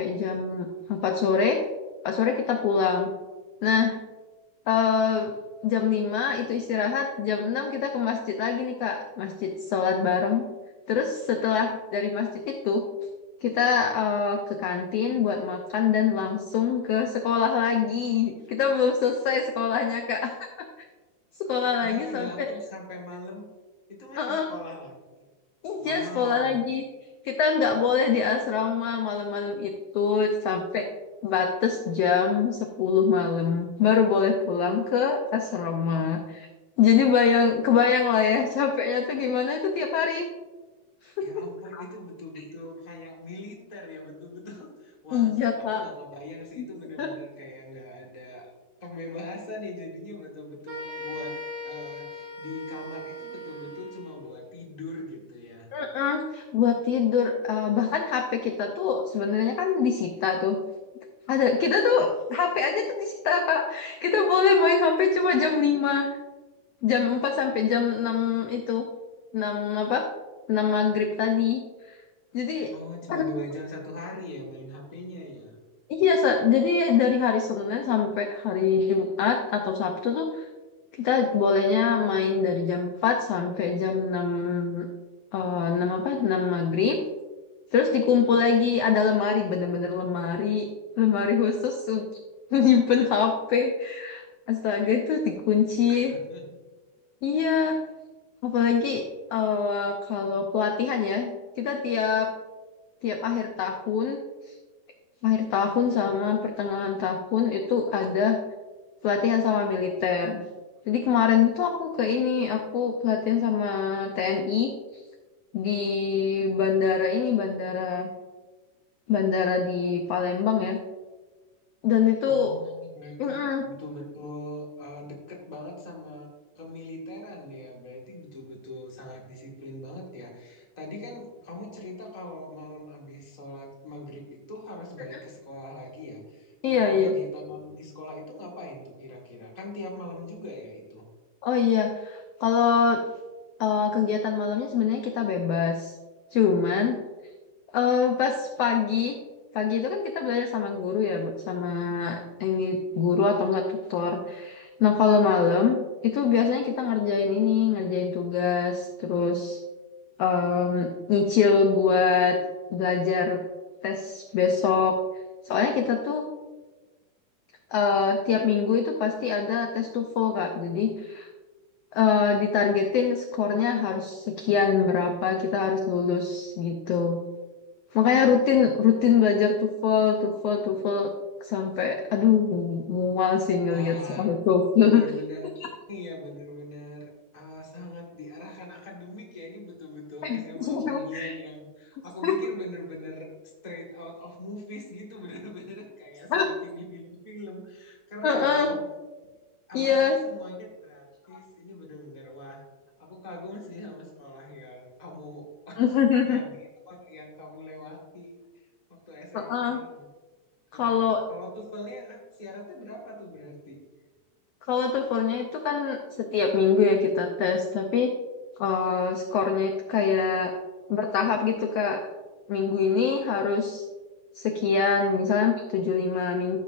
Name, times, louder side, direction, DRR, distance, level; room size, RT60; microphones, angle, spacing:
voice 1, 0.0-1.6 2.0-3.1 3.6-4.0 4.7-5.4 5.6-10.5 10.9-12.8 13.4-20.5 21.4-22.3 24.2-24.5 25.6-26.8 27.2-30.8 31.2-36.5 36.8-40.3 41.0-41.4 41.7-41.8 45.1-45.8 46.6-46.7 47.0-47.1 55.7-60.6 61.3-66.2 66.8-68.9 69.3-70.0 70.5-72.0 72.3-72.7 73.1-73.2 75.9-80.5 80.9-84.9 85.3-87.0 87.7-90.7 91.0-92.1 92.5-96.1 97.2-97.8 98.4-99.0 99.3-102.3 103.0-104.2 104.5-104.6 105.2-108.4 109.0-110.4 110.9-115.0 115.5-118.1 119.1-120.8 121.8-122.5 123.2-123.6 135.1-135.2 136.6-137.1 141.4-143.0 143.6-145.9 146.3-147.0 147.7-149.2 149.5-159.6 160.2-162.4 162.7-163.4 163.8-164.9 165.4-166.3 167.7-171.3 171.9-177.2 177.9-181.1 181.4-185.0 190.2-191.3 192.2-192.3 196.3-196.5 198.2-198.7 199.7-200.2 205.8-206.4 209.3-209.8 210.7-211.2 214.7-218.1 218.6-220.5 220.9-222.0 222.5-223.8 224.3-226.6, left 6 dB, 80° left, 4 dB, 1.4 m, -24 dB
voice 2, 21.8-23.5 23.9-25.0 25.8-26.6 41.2-48.5 48.8-51.4 51.6-55.7 72.7-75.6 95.9-96.6 122.2-126.3 126.5-141.1 183.7-184.3 184.8-193.3 193.6-198.8 199.7-202.6 203.0-205.9 206.3-210.1 210.7-213.8, left 2 dB, 25° left, -2 dB, 0.9 m, -41 dB
sound 1, 50.7-54.3, equal, 50° right, 2.9 m, -39 dB
14.0 x 6.6 x 2.5 m, 1.3 s
omnidirectional pair, 3.5 m